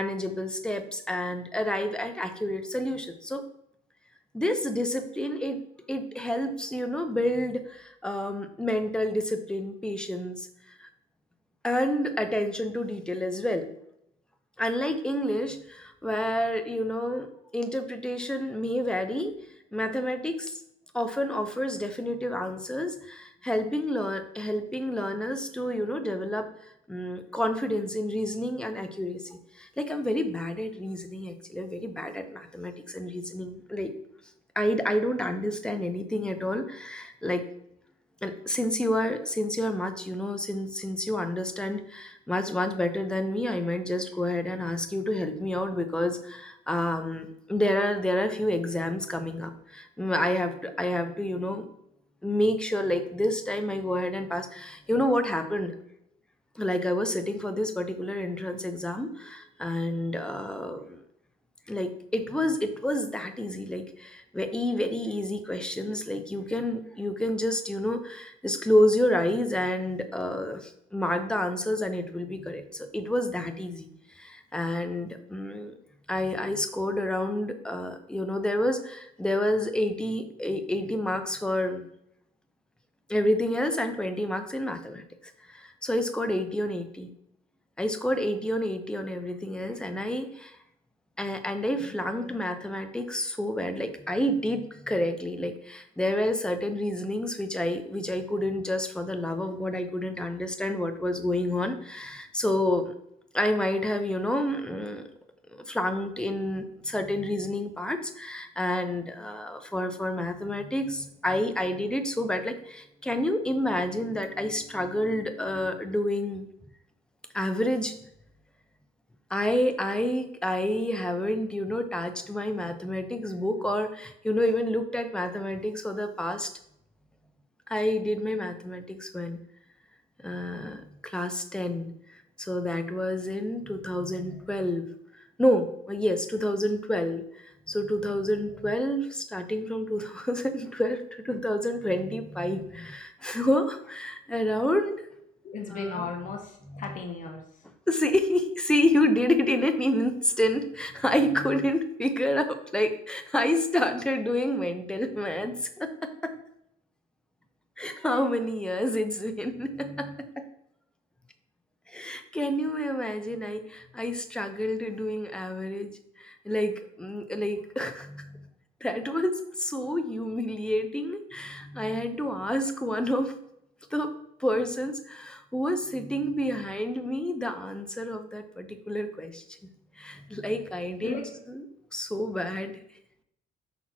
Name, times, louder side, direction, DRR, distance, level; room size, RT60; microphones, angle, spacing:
voice 1, 0.0-3.4 4.3-5.6 5.9-10.5 10.8-10.9 11.6-13.7 14.6-17.3 17.5-19.3 19.7-20.6 20.9-26.5 26.9-33.9 34.6-37.4 38.2-51.6 52.2-55.7 56.6-61.0 61.7-73.9 74.1-75.7 76.1-81.9 83.1-85.0 85.5-87.1 87.8-90.6 91.2-102.9 103.3-105.1 105.5-116.5 117.3-117.9 119.3-126.5 127.7-129.4 130.2-134.9 135.1-145.1 145.7-146.1 147.9-156.3 157.8-160.5 161.9-168.4 168.8-173.4 173.9-174.1 174.4-179.7 180.0-181.6 181.9-182.7, left 1 dB, 5° left, 7 dB, 0.7 m, -29 dB
voice 2, 145.4-147.4 181.0-181.2, left 4 dB, 50° left, 3 dB, 1.1 m, -35 dB
5.6 x 4.3 x 4.4 m, 0.76 s
cardioid pair, 110°, 17 cm